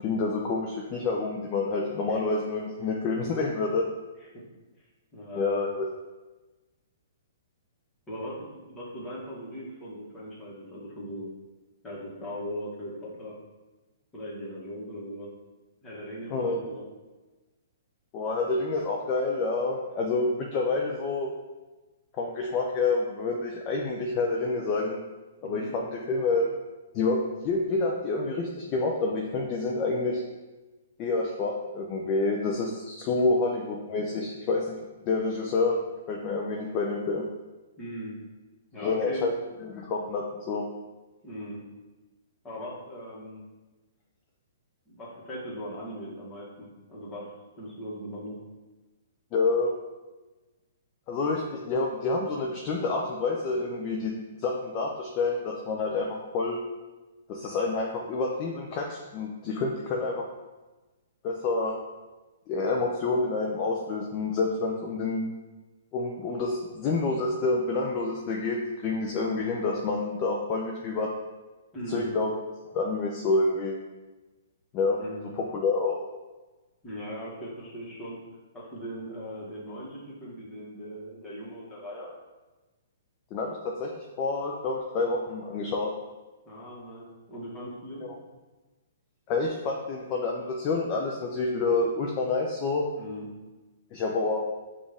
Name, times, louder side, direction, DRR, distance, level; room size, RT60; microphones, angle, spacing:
voice 1, 0.0-3.8 5.4-5.9 16.3-16.6 18.1-21.3 22.1-25.0 25.4-26.5 26.9-30.2 31.0-34.8 35.1-35.8 36.1-37.2 38.8-39.3 39.6-40.6 49.3-49.7 51.1-54.1 54.4-56.1 56.3-56.6 57.3-60.2 61.2-61.8 62.5-65.3 65.9-71.1 71.9-72.3 72.7-73.8 74.7-75.0 75.4-76.0 83.3-83.9 84.2-85.9 89.3-92.9 93.9-94.4, left 3 dB, 35° left, -1 dB, 0.4 m, -28 dB
voice 2, 5.1-5.6 8.1-8.4 8.7-11.2 11.8-13.3 14.1-15.3 15.8-16.8 25.4-25.7 33.2-33.3 37.8-38.2 38.7-39.2 41.2-41.6 42.4-43.4 44.9-48.4 71.7-72.1 75.0-75.3 76.8-78.2 78.5-82.1 86.4-88.0 93.0-93.3, equal, 15° left, -6 dB, 1.4 m, -39 dB
5.1 x 2.5 x 3.4 m, 1.2 s
hypercardioid pair, 135°, 0 cm